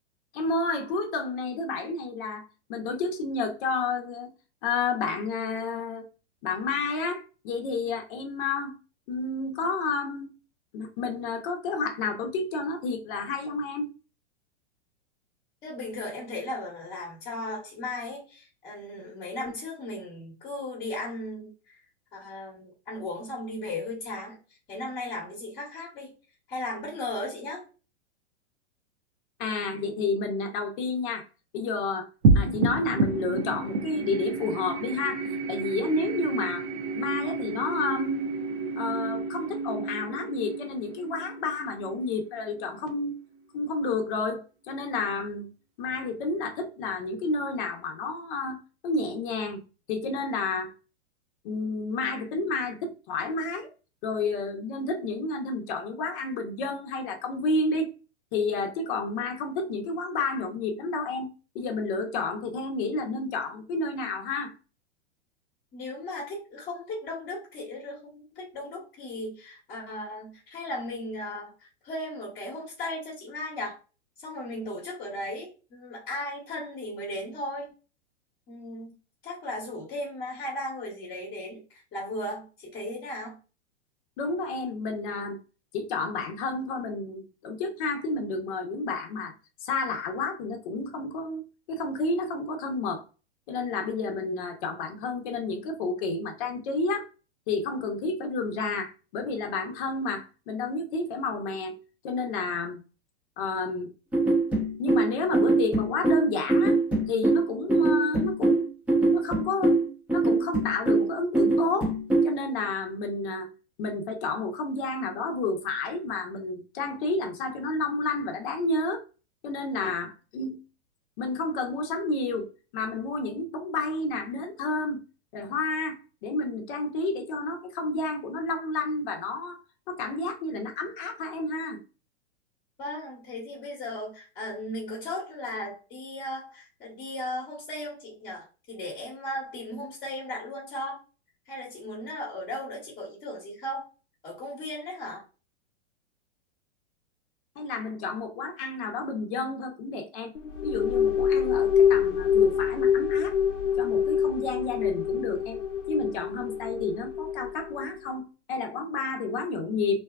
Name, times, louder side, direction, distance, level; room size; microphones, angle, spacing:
voice 1, 0.3-2.4 2.7-4.3 4.6-6.0 6.4-8.7 9.1-10.3 10.7-13.9 29.4-31.2 31.5-32.1 32.3-36.7 36.9-38.3 38.8-43.2 43.5-45.5 45.8-48.6 48.8-49.6 49.9-50.7 51.4-53.7 54.0-57.9 58.3-61.3 61.5-64.5 84.2-85.4 85.7-89.3 89.6-91.4 91.7-93.0 93.5-97.1 97.5-101.8 102.0-102.8 103.4-103.9 104.8-106.7 107.1-108.7 109.1-109.8 110.1-111.9 112.2-113.5 113.8-119.0 119.4-120.6 121.2-122.5 122.7-125.0 125.3-129.6 129.9-131.8 147.6-150.3 150.6-153.3 153.8-155.6 155.9-160.0, left 3 dB, 45° left, 0.7 m, -30 dB
voice 2, 15.6-21.8 22.1-24.4 24.7-26.1 26.5-27.6 65.7-73.8 74.2-77.7 78.5-78.9 79.2-83.4 132.8-141.0 141.5-143.9 144.2-145.2, left 1 dB, 25° left, 1.1 m, -36 dB
sound 1, 32.2-42.9, right 3 dB, 65° right, 0.6 m, -29 dB
sound 2, 104.1-112.4, right 3 dB, 5° right, 0.7 m, -23 dB
sound 3, 150.3-157.9, left 8 dB, 85° left, 0.6 m, -25 dB
2.7 x 2.2 x 2.2 m
hypercardioid pair, 115°, 35 cm